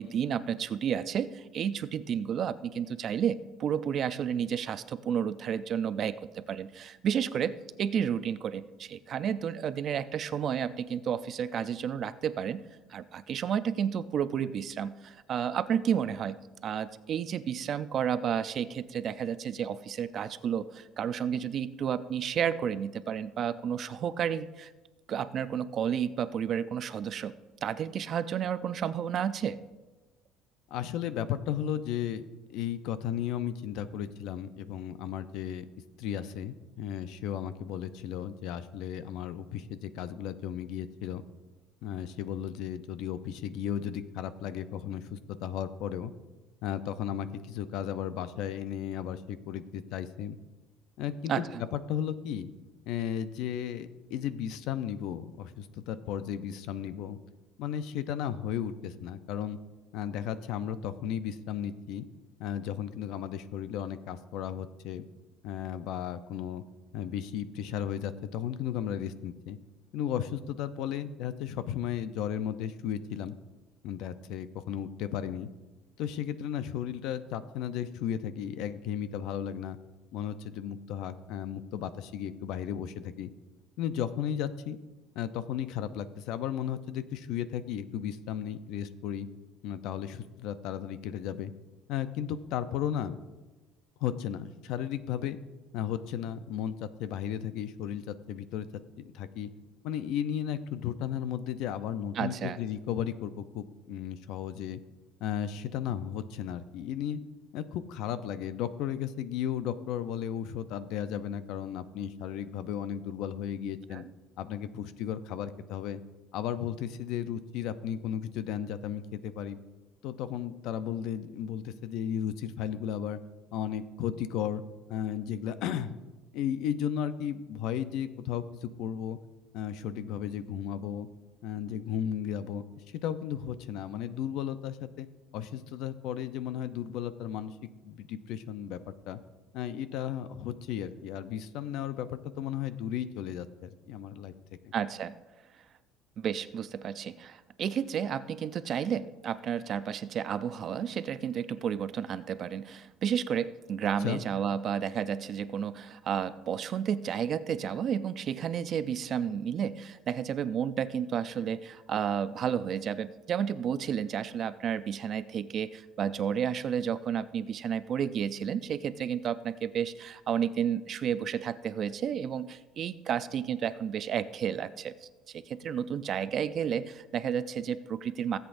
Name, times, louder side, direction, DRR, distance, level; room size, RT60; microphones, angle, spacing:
voice 1, 0.0-12.6 12.9-24.7 25.1-27.3 27.6-29.6 51.3-51.5 102.2-102.6 113.9-114.0 144.7-145.1 146.2-174.9 175.3-178.4, right 8 dB, 40° right, 13 dB, 0.4 m, -31 dB
voice 2, 30.7-32.2 32.5-35.7 36.0-41.2 41.8-46.1 46.6-50.4 51.0-52.5 52.9-57.2 57.6-59.6 59.9-62.1 62.4-65.1 65.4-66.6 66.9-69.6 69.9-73.4 73.8-75.5 76.0-79.8 80.1-83.3 83.8-84.8 85.1-89.3 89.6-91.5 91.9-93.2 94.0-95.4 95.7-98.7 99.1-99.5 99.8-104.8 105.2-107.2 107.5-114.0 114.4-116.0 116.3-119.6 120.0-123.2 123.5-124.6 124.9-126.0 126.3-129.2 129.5-131.1 131.4-132.6 133.0-135.1 135.3-138.8 139.1-139.2 139.5-144.3 144.6-144.7 154.0-154.2, left 9 dB, 70° left, 12 dB, 0.6 m, -34 dB
17.0 x 8.1 x 2.6 m, 1.2 s
cardioid pair, 145°, 0 cm